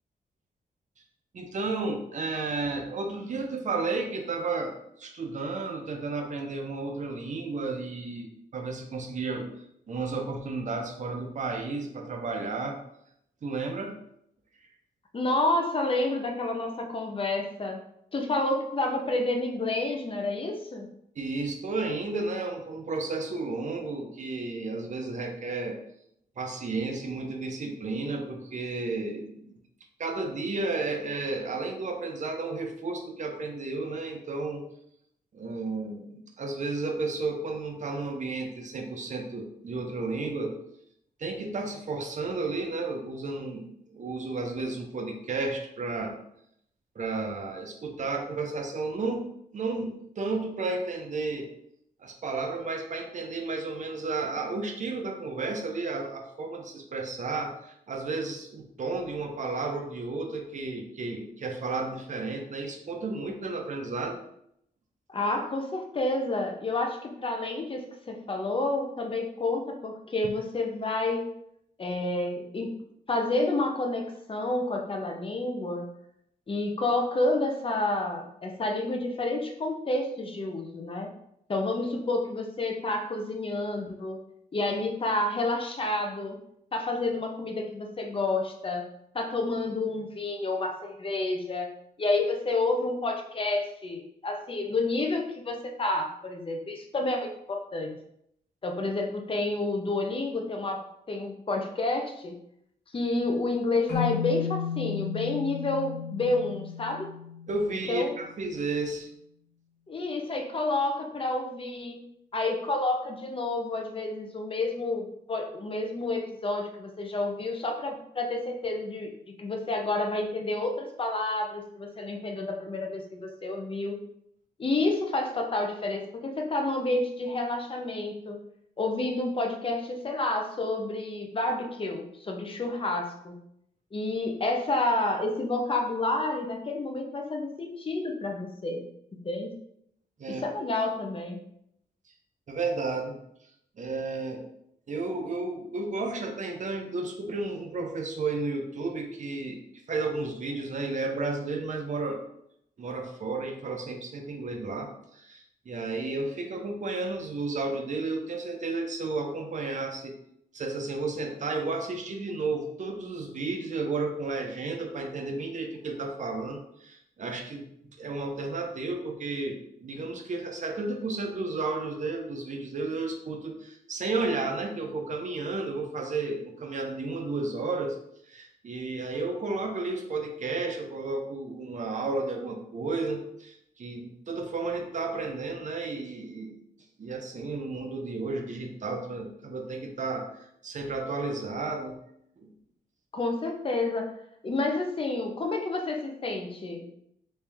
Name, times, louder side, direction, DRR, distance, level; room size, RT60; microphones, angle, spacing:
voice 1, 1.3-12.8 13.4-14.0 21.2-25.8 26.4-29.4 30.0-34.6 35.3-40.6 41.2-46.2 46.9-49.3 49.5-51.5 52.0-64.2 107.5-109.1 140.2-140.4 142.5-143.2 143.8-144.4 144.9-149.6 149.9-152.2 152.8-160.2 160.5-167.7 168.0-178.0 178.3-186.6 187.0-192.0 192.4-192.5, right 3 dB, 50° right, 3 dB, 0.7 m, -32 dB
voice 2, 15.1-17.8 18.1-20.9 65.1-71.3 71.8-72.7 73.1-75.9 76.5-81.1 81.5-84.2 84.5-86.4 86.7-88.9 89.1-91.7 92.0-97.9 98.6-102.3 102.9-107.1 107.9-108.2 109.9-112.0 112.3-119.1 119.4-124.0 124.6-128.4 128.8-133.4 133.9-138.9 139.1-139.5 140.3-141.4 193.1-194.1 194.4-196.8, left 2 dB, 35° left, 3 dB, 0.7 m, -29 dB
sound 1, 103.9-108.2, left 8 dB, 70° left, 1.4 m, -34 dB
3.2 x 2.7 x 3.4 m, 0.74 s
cardioid pair, 90°, 16 cm